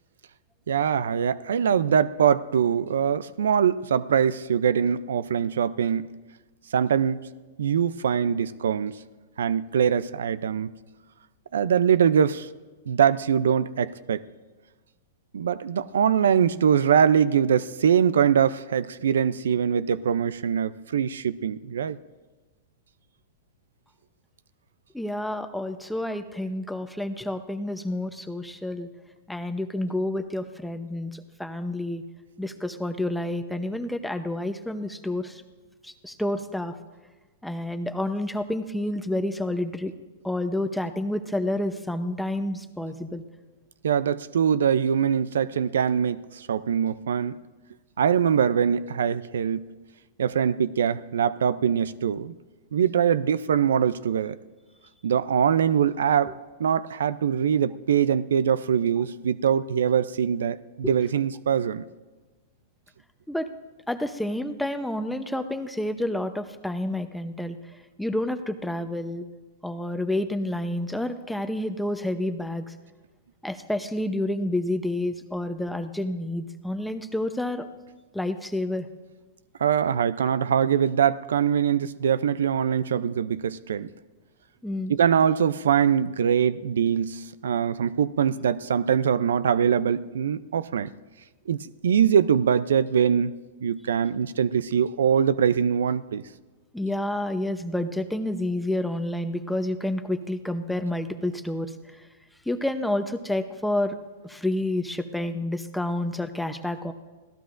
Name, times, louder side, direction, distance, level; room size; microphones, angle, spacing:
voice 1, 0.7-6.1 6.7-7.3 7.6-9.0 9.4-10.7 11.5-12.5 12.9-14.2 15.3-22.0 43.8-47.4 48.0-49.7 50.2-52.3 52.7-54.4 55.0-56.3 56.6-61.8 79.6-83.9 84.9-90.9 91.5-93.4 93.6-96.2, right 8 dB, 85° right, 0.4 m, -23 dB
voice 2, 24.9-28.9 29.3-32.0 32.4-35.4 35.8-36.7 37.4-39.9 40.2-43.2 60.8-60.9 63.3-63.5 63.9-67.6 68.0-69.2 69.6-72.7 73.4-77.7 78.1-78.9 84.6-84.9 96.7-101.7 102.5-104.0 104.2-106.9, left 1 dB, ahead, 0.7 m, -29 dB
25.0 x 16.5 x 2.6 m
hypercardioid pair, 140°, 0 cm